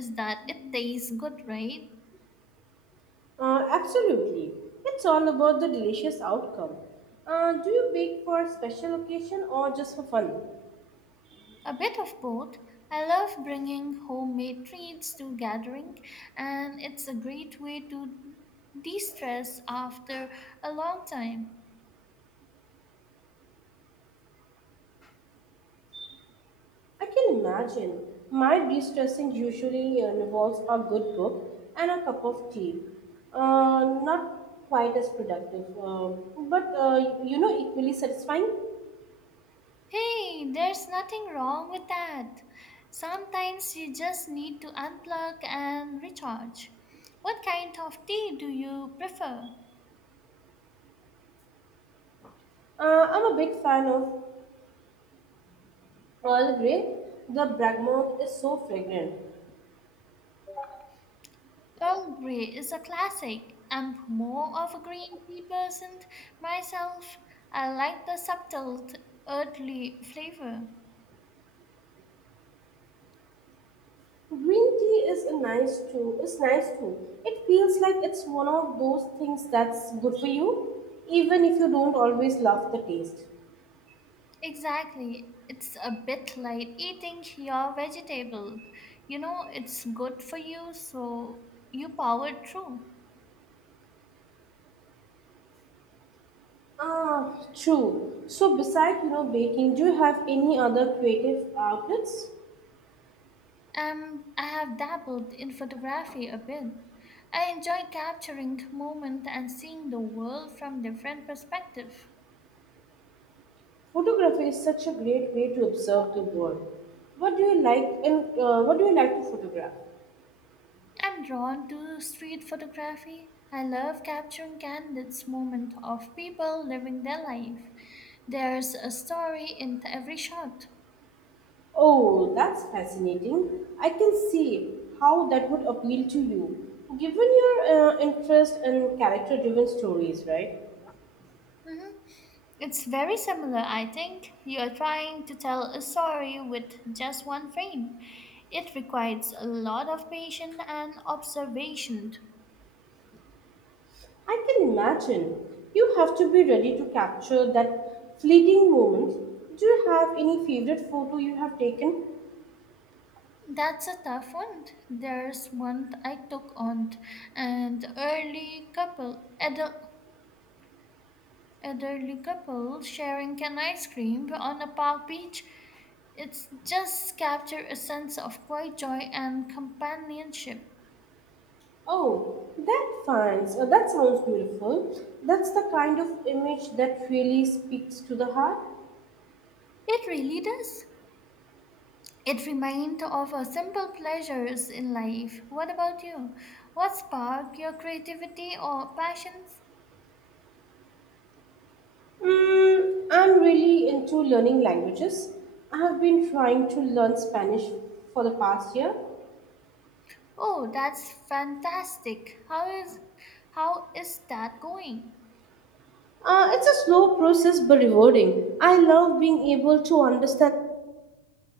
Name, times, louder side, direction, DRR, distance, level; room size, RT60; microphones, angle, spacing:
voice 1, 0.0-1.8 11.5-12.5 12.9-18.4 18.7-21.5 25.0-25.1 39.9-46.7 47.2-49.5 52.2-52.3 60.5-60.9 61.8-63.4 63.7-67.2 67.5-69.0 69.3-70.7 84.4-91.4 91.7-92.8 103.7-112.1 115.9-116.3 121.0-123.3 123.5-130.6 141.6-142.3 142.6-152.2 163.4-164.6 164.9-169.8 171.6-175.9 176.2-180.6 189.9-190.8 192.3-199.4 210.1-215.1 219.2-219.3, left 2 dB, 5° left, 11 dB, 0.4 m, -33 dB
voice 2, 3.4-4.5 4.8-6.8 7.3-10.3 25.9-26.1 27.0-28.0 28.3-31.4 31.8-32.8 33.3-34.2 34.7-38.5 52.8-54.1 56.2-56.8 57.3-59.1 74.3-77.0 77.2-80.6 81.1-83.0 96.8-98.0 98.3-102.3 113.9-116.6 117.2-119.7 131.7-133.5 133.8-134.6 135.0-136.5 136.9-140.5 154.3-155.3 155.7-157.7 158.2-159.1 159.6-161.9 181.9-182.2 182.6-184.8 185.2-188.6 202.2-205.3 205.7-207.7 208.2-209.0 216.2-220.5, right 6 dB, 30° right, 8 dB, 0.6 m, -23 dB
6.2 x 3.7 x 5.7 m, 1.1 s
figure-of-eight pair, 90°, 0 cm